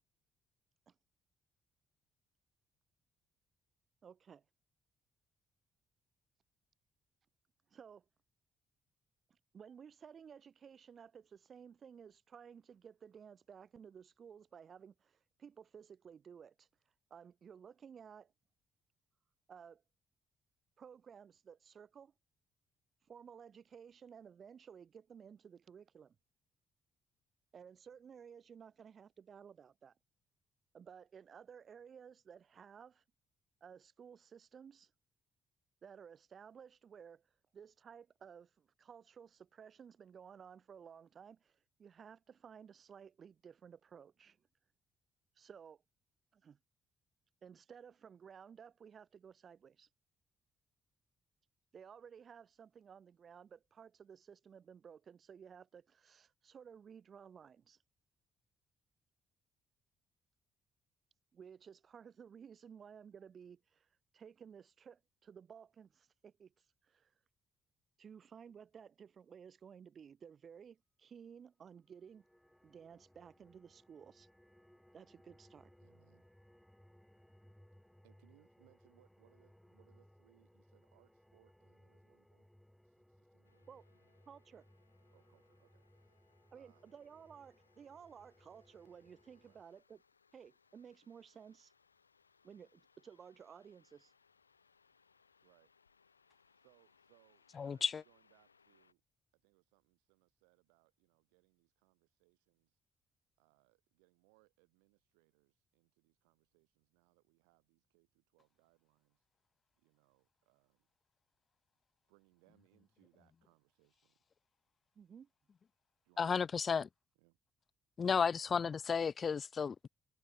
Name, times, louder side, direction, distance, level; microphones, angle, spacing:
voice 1, 4.0-4.4 7.7-8.0 9.3-16.7 17.1-18.3 19.5-19.8 20.8-22.1 23.0-26.1 27.5-29.9 30.7-33.0 33.6-34.9 35.8-37.3 37.5-44.4 45.3-45.8 46.3-46.6 47.4-49.9 51.7-57.8 61.3-63.9 64.1-67.1 68.0-72.2 72.6-74.3 74.9-75.7 83.7-83.8 84.3-84.7 86.5-90.0 90.3-91.7 92.4-94.1 114.9-115.3, right 7 dB, 45° right, 1.7 m, -56 dB
sound 1, 71.8-89.6, equal, 5° left, 7.7 m, -66 dB
voice 2, 75.8-76.3 78.0-82.5 82.8-83.8 85.1-86.3 86.5-86.9 89.5-89.7 95.4-96.0 96.6-99.0 99.3-102.8 103.4-109.3 109.8-110.9 112.1-114.2 116.0-116.8 117.1-117.4, right 40 dB or more, 70° right, 2.9 m, -73 dB
sound 2, 83.4-98.9, left 5 dB, 85° left, 6.4 m, -73 dB
voice 3, 97.6-98.0 116.2-116.8 118.0-119.9, left 6 dB, 40° left, 0.3 m, -33 dB
figure-of-eight pair, 40°, 0 cm